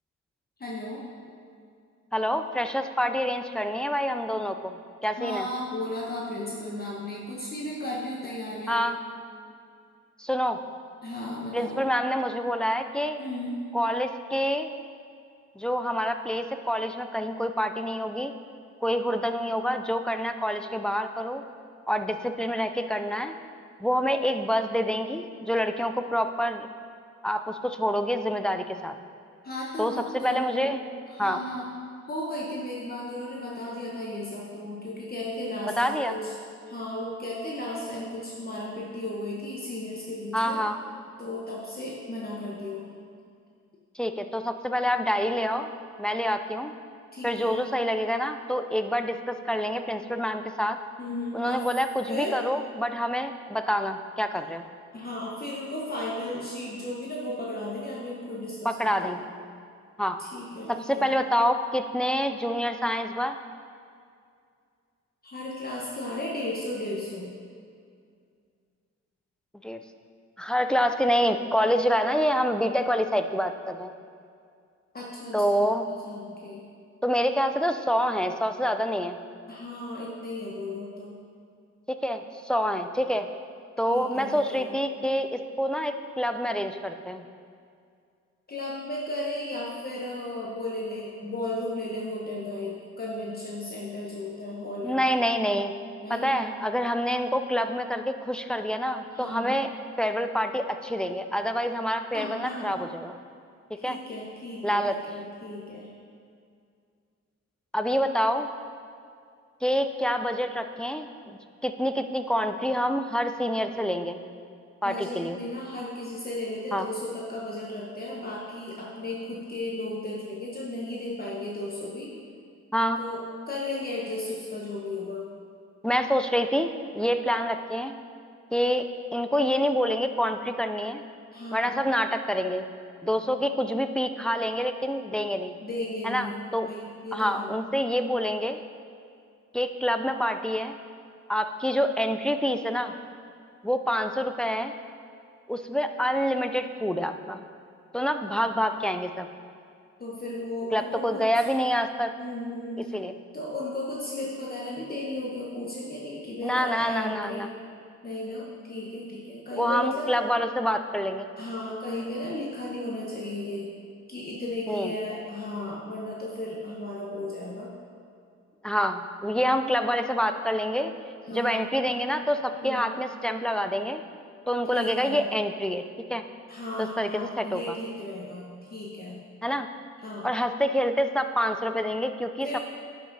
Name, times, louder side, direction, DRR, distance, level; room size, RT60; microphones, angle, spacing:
voice 1, 0.6-1.0 5.2-8.8 11.0-11.9 13.2-13.6 29.4-30.7 31.1-31.7 32.1-36.3 36.7-40.6 41.2-42.9 47.1-47.6 51.0-51.6 52.1-52.4 54.9-59.2 60.2-61.1 65.2-67.3 74.9-76.7 79.5-81.1 83.8-84.7 88.5-95.0 96.0-96.4 99.1-99.6 102.1-102.8 103.7-105.9 114.8-122.2 123.0-125.3 131.3-131.7 135.6-137.5 150.0-151.5 152.2-152.8 153.3-157.5 158.0-160.1 161.4-163.7 164.1-167.7 171.3-171.7 172.6-172.9 174.7-175.2 176.5-179.2 180.0-180.3 182.4-182.6, left 1 dB, 30° left, -4 dB, 1.2 m, -35 dB
voice 2, 2.1-5.5 8.7-9.0 10.2-10.6 11.5-13.2 13.7-14.8 15.6-18.3 18.8-21.4 21.9-23.3 23.8-26.7 27.2-29.0 29.8-30.8 31.2-31.4 35.8-36.1 40.3-40.8 44.0-45.7 46.0-46.8 47.2-50.8 51.3-54.7 58.6-59.2 60.0-60.2 60.7-63.4 69.6-69.8 70.4-73.9 75.3-75.9 77.0-79.2 81.9-83.3 83.8-87.3 94.8-95.7 96.1-99.7 100.0-103.1 103.8-104.0 104.6-105.0 107.7-108.5 109.6-114.2 114.8-115.4 116.7-116.9 122.7-123.0 125.8-128.0 128.5-131.0 131.5-132.7 133.0-135.6 136.0-136.7 137.1-138.6 139.5-140.8 141.3-142.9 143.6-144.7 145.5-147.4 147.9-149.3 150.7-152.1 152.9-153.1 156.4-157.5 159.6-161.3 164.7-164.9 168.6-170.9 171.3-174.0 174.5-175.8 176.1-176.2 176.8-177.6 179.4-179.7 180.2-182.5, equal, 5° left, 7 dB, 0.5 m, -27 dB
10.5 x 6.1 x 4.1 m, 2.3 s
cardioid pair, 85°, 29 cm